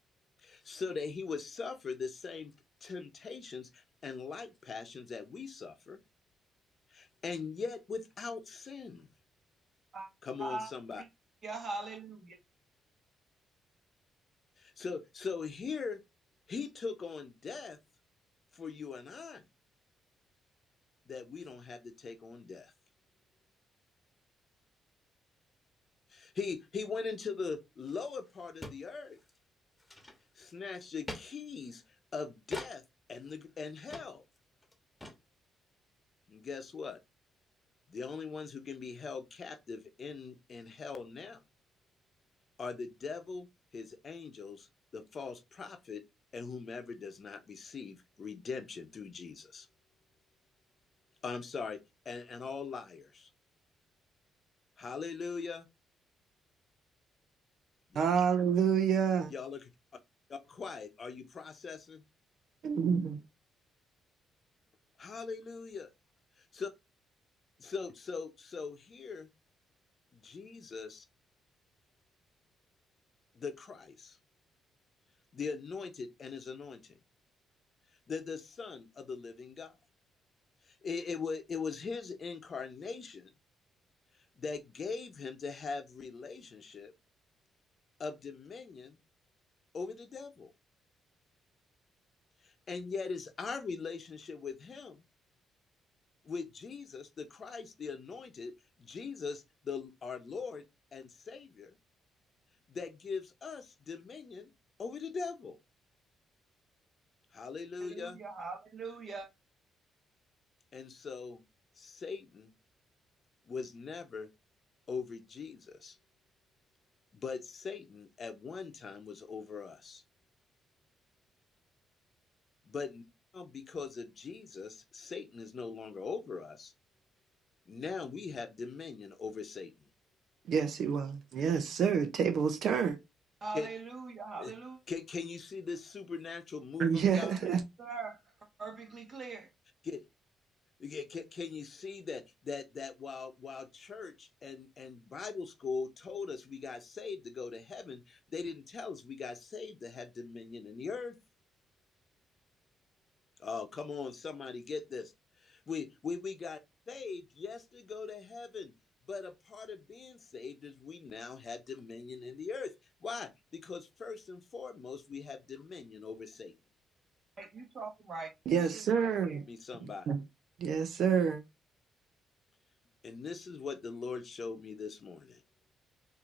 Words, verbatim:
so that he would suffer the same temptations and like passions that we suffer, and yet without sin. Come on, somebody. Yeah, hallelujah. So, so here he took on death for you and I, that we don't have to take on death. He, he went into the lower part of the earth, snatched the keys of death and, the, and hell. And guess what? The only ones who can be held captive in, in hell now are the devil, his angels, the false prophet, and whomever does not receive redemption through Jesus. I'm sorry, and, and all liars. Hallelujah. Hallelujah. Y'all look y'all quiet. Are you processing? Hallelujah. So so so so here Jesus, the Christ, the anointed and his anointing, the, the Son of the living God. It, it was it was his incarnation that gave him to have relationship of dominion over the devil. And yet it's our relationship with him, with Jesus, the Christ, the anointed, Jesus, the our Lord and Savior, that gives us dominion over the devil. Hallelujah. Hallelujah. Hallelujah. And so Satan was never over Jesus, but Satan at one time was over us. But now, because of Jesus, Satan is no longer over us. Now we have dominion over Satan. Yes, he was. Yes, sir. Tables turn. Hallelujah. Hallelujah. Can, can you see this supernatural move of yeah. God? Yes, sir. Perfectly clear. Can, can, can you see that that that while while church and, and Bible school told us we got saved to go to heaven, they didn't tell us we got saved to have dominion in the earth. Oh, come on, somebody get this. We we we got saved, yes, to go to heaven. But a part of being saved is we now have dominion in the earth. Why? Because first and foremost, we have dominion over Satan. You talking right? Yes, sir. Me, somebody. Yes, sir. And this is what the Lord showed me this morning.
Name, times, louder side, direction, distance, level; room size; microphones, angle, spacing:
voice 1, 0.4-2.5 2.8-6.0 6.9-9.1 10.2-11.0 14.6-16.0 16.5-17.8 18.5-19.4 21.1-22.7 26.1-29.2 30.4-31.8 32.1-32.8 33.1-34.3 36.3-37.0 37.9-41.4 42.6-43.5 43.7-44.7 44.9-46.0 46.3-49.7 51.2-53.3 54.8-55.7 57.9-58.1 59.3-59.6 60.3-62.0 65.0-65.9 66.5-66.7 67.6-69.3 70.1-71.0 73.3-74.2 75.3-77.0 78.1-79.7 80.6-83.3 84.3-86.9 88.0-89.0 89.7-90.5 92.4-95.0 96.2-98.5 98.8-100.6 100.9-101.8 102.7-104.5 104.8-105.6 107.3-108.2 110.7-111.4 111.8-112.5 113.5-114.3 114.9-116.0 117.1-120.0 122.7-123.0 123.3-126.7 127.7-129.9 133.5-133.7 134.4-134.5 134.9-137.5 139.8-140.0 140.8-151.2 153.4-155.1 155.4-156.6 156.9-158.7 159.1-162.8 163.0-166.5 169.5-170.1 173.0-175.4, left 5 dB, 45° left, 0.8 m, -41 dB
voice 2, 11.4-12.4 107.8-109.3 133.4-134.8 137.4-138.2 138.6-139.5 167.4-169.4, right 3 dB, 45° right, 1.5 m, -42 dB
sound 1, 27.9-28.0 28.2-28.3 28.6-28.8 29.2-29.4 29.8-30.4 31.1-31.2 32.5-32.7 33.3-33.4 33.9-34.1 34.4-34.5 34.6-34.7 35.0-35.2, left 1 dB, 10° left, 1.2 m, -44 dB
voice 3, 57.9-59.3 62.6-63.2 130.5-133.0 136.8-137.6 168.5-169.4 170.1-170.2 170.6-171.4, right 7 dB, 70° right, 0.6 m, -28 dB
4.5 x 2.7 x 2.5 m
cardioid pair, 90°, 0 cm